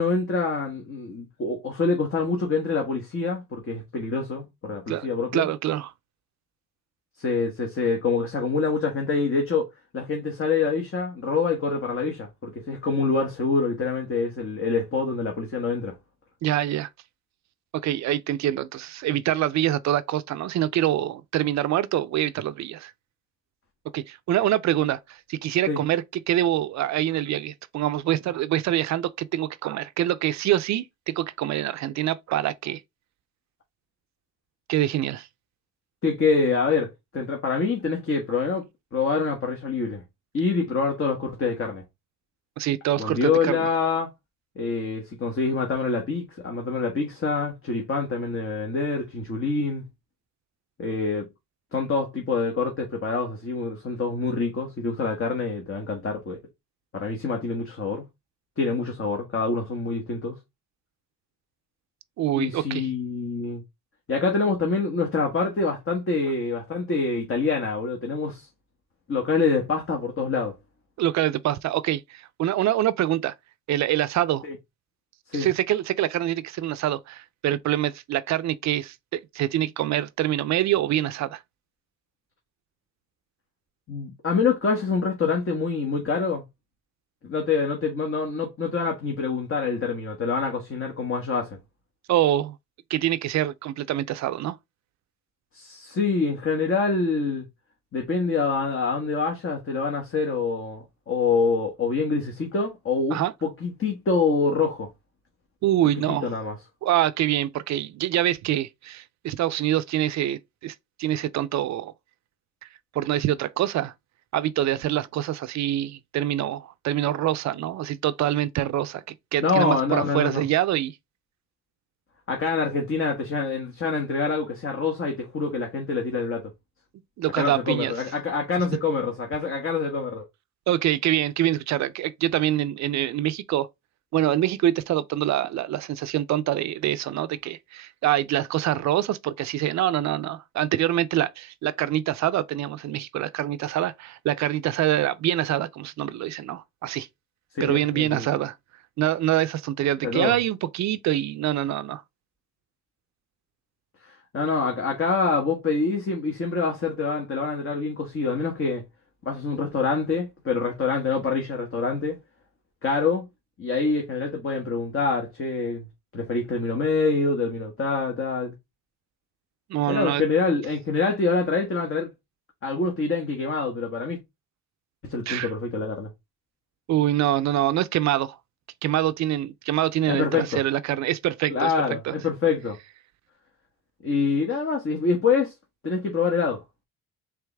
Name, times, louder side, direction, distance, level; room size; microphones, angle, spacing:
voice 1, 0.0-5.5 7.2-9.7 9.9-15.9 25.7-25.8 36.0-38.6 38.9-40.0 40.3-41.8 43.0-44.1 44.6-49.8 50.8-51.3 51.7-56.4 56.9-58.0 58.6-60.4 62.3-63.6 64.1-68.5 69.1-70.5 74.4-74.5 75.3-75.5 83.9-86.4 87.2-91.6 95.5-97.4 97.9-104.9 106.1-106.5 119.4-120.4 122.3-126.5 127.4-130.2 147.5-148.3 150.0-150.4 154.3-158.8 159.2-162.2 162.8-163.3 163.6-165.9 166.1-168.5 169.9-172.1 172.6-174.2 175.0-176.1 180.1-180.6 181.5-182.8 184.0-185.5 185.8-186.6, left 4 dB, 45° left, 1.4 m, -26 dB
voice 2, 5.3-5.9 16.4-16.9 17.7-22.9 23.9-32.8 34.7-35.3 42.6-43.7 62.2-62.9 71.0-73.3 73.7-74.4 75.3-81.4 92.1-92.6 92.9-94.6 103.1-103.3 105.6-106.3 106.8-111.9 112.9-113.9 114.3-120.9 127.2-127.9 130.7-133.7 134.1-147.1 147.6-148.5 149.0-152.0 169.7-170.2 175.3-175.5 176.9-178.4 178.8-182.1, right 13 dB, 65° right, 0.5 m, -25 dB
4.7 x 3.1 x 3.4 m
cardioid pair, 90°, 30 cm